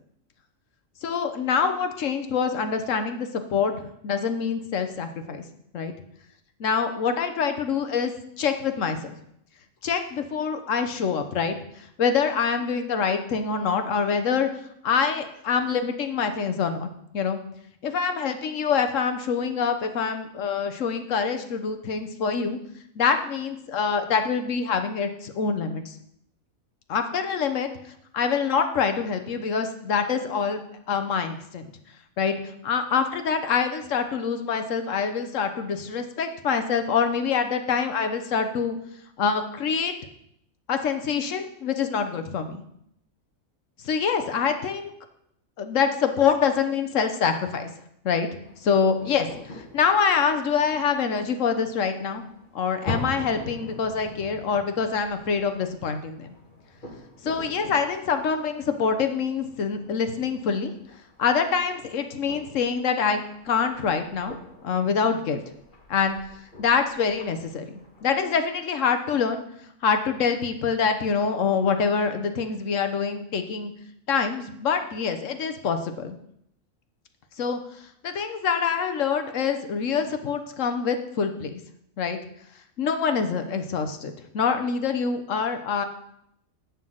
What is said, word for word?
So now what changed was understanding the support doesn't mean self sacrifice, right? Now, what I try to do is check with myself. Check before I show up, right? Whether I am doing the right thing or not, or whether I am limiting my things or not. You know, if I am helping you, if I am showing up, if I am uh, showing courage to do things for you, that means uh, that will be having its own limits. After a limit, I will not try to help you because that is all uh, my extent, right? A- after that, I will start to lose myself. I will start to disrespect myself, or maybe at that time, I will start to uh, create a sensation which is not good for me. So, yes, I think that support doesn't mean self sacrifice, right? So, yes, now I ask, do I have energy for this right now? Or am I helping because I care or because I'm afraid of disappointing them? So, yes, I think sometimes being supportive means sin- listening fully. Other times it means saying that I can't right now uh, without guilt. And that's very necessary. That is definitely hard to learn, hard to tell people that, you know, or whatever the things we are doing taking times. But yes, it is possible. So, the things that I have learned is real supports come with full place, right? No one is uh, exhausted, not neither you are. Uh,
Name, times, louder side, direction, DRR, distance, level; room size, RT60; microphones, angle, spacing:
voice 1, 1.0-5.4 5.7-5.9 6.6-8.1 8.4-9.1 9.8-14.5 14.8-16.9 17.1-17.4 17.8-22.6 23.0-26.0 26.9-27.7 28.1-30.6 30.9-31.7 32.2-32.3 32.6-38.8 39.2-39.9 40.7-42.6 43.8-44.9 45.6-47.7 48.0-48.3 48.6-52.2 52.5-56.3 57.2-60.7 61.2-63.2 63.5-64.3 64.6-65.4 65.9-66.2 66.6-69.4 69.8-73.7 74.1-76.2 77.4-77.6 78.0-81.6 82.0-82.2 82.8-85.8, left 6 dB, 70° left, 8 dB, 1.3 m, -25 dB
sound 1, 48.4-68.3, left 2 dB, 40° left, 1.5 m, -43 dB
11.0 x 4.4 x 7.8 m, 0.74 s
omnidirectional pair, 1.4 m